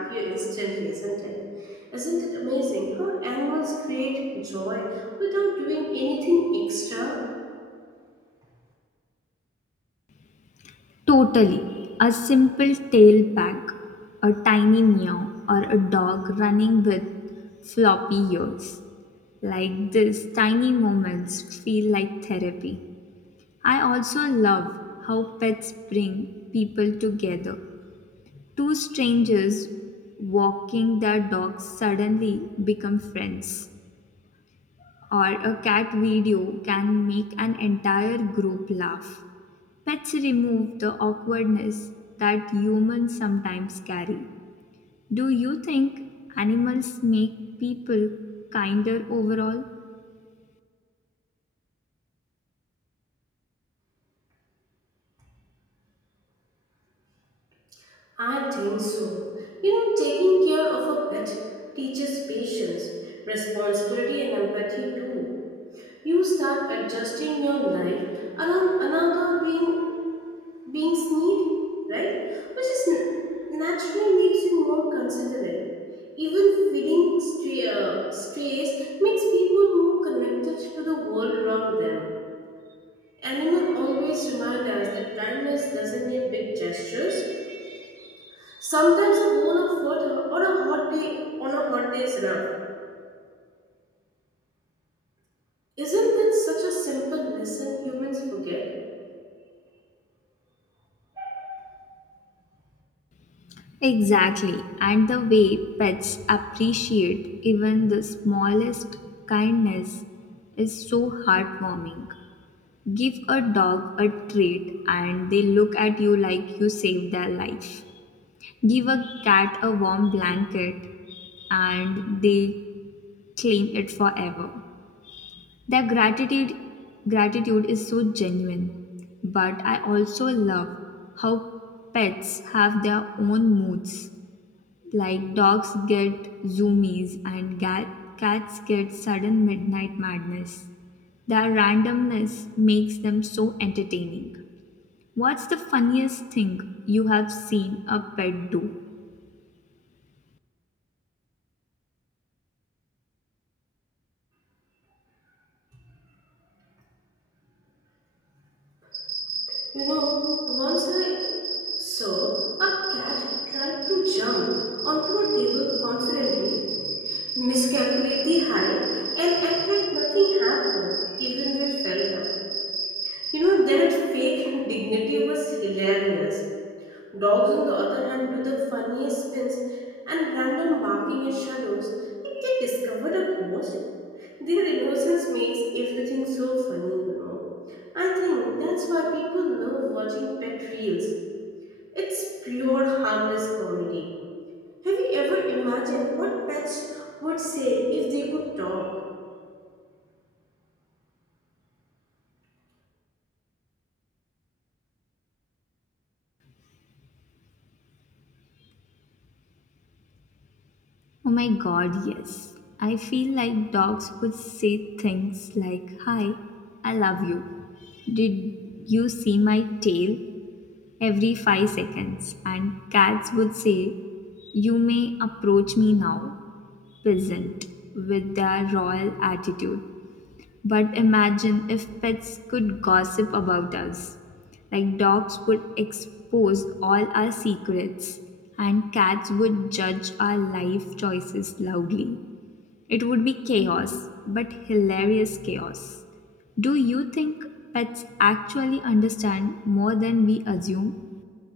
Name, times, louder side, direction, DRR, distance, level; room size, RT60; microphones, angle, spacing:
voice 1, 0.0-1.3 1.9-7.2 58.2-61.4 61.7-65.3 65.8-69.8 70.7-71.4 71.9-73.1 73.5-75.5 76.2-82.1 83.2-91.1 91.4-92.4 95.8-98.6 101.2-101.5 159.7-161.2 161.8-162.3 162.6-166.6 167.1-172.2 173.0-176.4 176.9-179.6 180.1-181.9 182.2-183.7 184.4-187.4 187.7-191.1 191.9-194.1 194.8-198.9, equal, 20° right, -7 dB, 3.2 m, -25 dB
voice 2, 11.1-13.6 14.2-17.0 17.8-18.7 19.4-22.8 23.6-24.7 25.0-25.6 25.9-26.3 26.5-27.6 28.6-29.7 30.2-31.5 31.8-33.6 35.1-39.1 39.9-41.8 42.2-44.3 45.1-45.9 46.4-47.3 47.6-48.1 48.5-49.6 103.8-108.8 109.3-109.9 110.6-112.1 112.9-117.8 118.4-120.7 121.1-122.6 123.4-124.5 125.1-125.4 125.7-126.5 127.1-128.7 129.2-130.7 131.2-131.4 131.9-134.0 134.8-137.9 138.2-140.6 141.3-144.3 145.2-148.7 211.2-212.1 212.8-216.4 216.8-217.4 218.1-218.5 218.8-220.2 221.0-223.9 224.5-226.3 227.0-227.5 227.9-229.8 230.6-234.1 234.7-236.0 236.3-238.1 238.6-242.2 242.9-245.8 246.6-247.3 247.7-247.9 248.2-250.9, left 4 dB, 40° left, 13 dB, 0.3 m, -23 dB
sound 1, 158.9-173.3, right 4 dB, 40° right, 3.3 m, -29 dB
15.5 x 12.0 x 2.7 m, 2.1 s
head